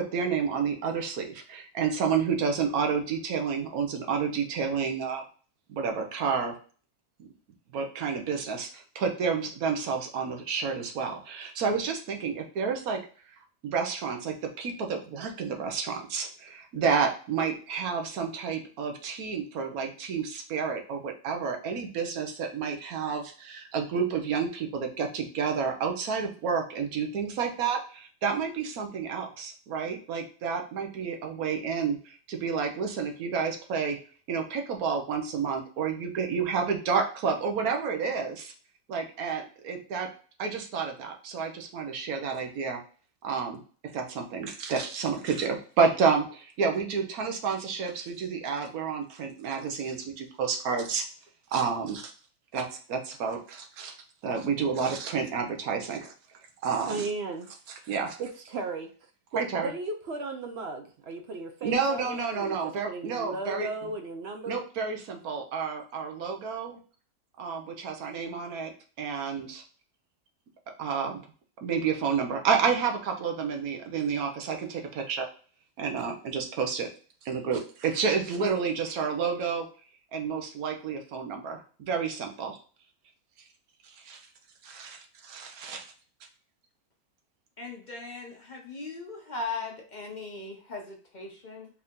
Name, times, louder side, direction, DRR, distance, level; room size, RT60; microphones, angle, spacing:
voice 1, 0.0-5.2 5.7-6.5 7.2-7.3 7.7-13.0 13.6-34.0 34.3-38.5 38.9-40.1 40.4-42.8 43.2-43.6 43.9-51.0 51.5-52.1 52.5-53.9 54.2-56.1 56.6-57.1 57.7-58.2 59.3-59.7 61.6-63.7 64.5-66.8 67.4-69.6 70.8-71.2 71.6-75.3 75.8-76.9 77.2-79.7 80.1-82.6 83.8-84.2 84.6-85.9, right 6 dB, 85° right, 3 dB, 1.3 m, -30 dB
voice 2, 56.9-57.5 58.2-58.9 59.3-64.7, right 3 dB, 65° right, 6 dB, 0.6 m, -36 dB
voice 3, 87.6-91.7, left 3 dB, 45° left, 1 dB, 0.6 m, -38 dB
4.7 x 2.7 x 3.6 m, 0.40 s
omnidirectional pair, 1.5 m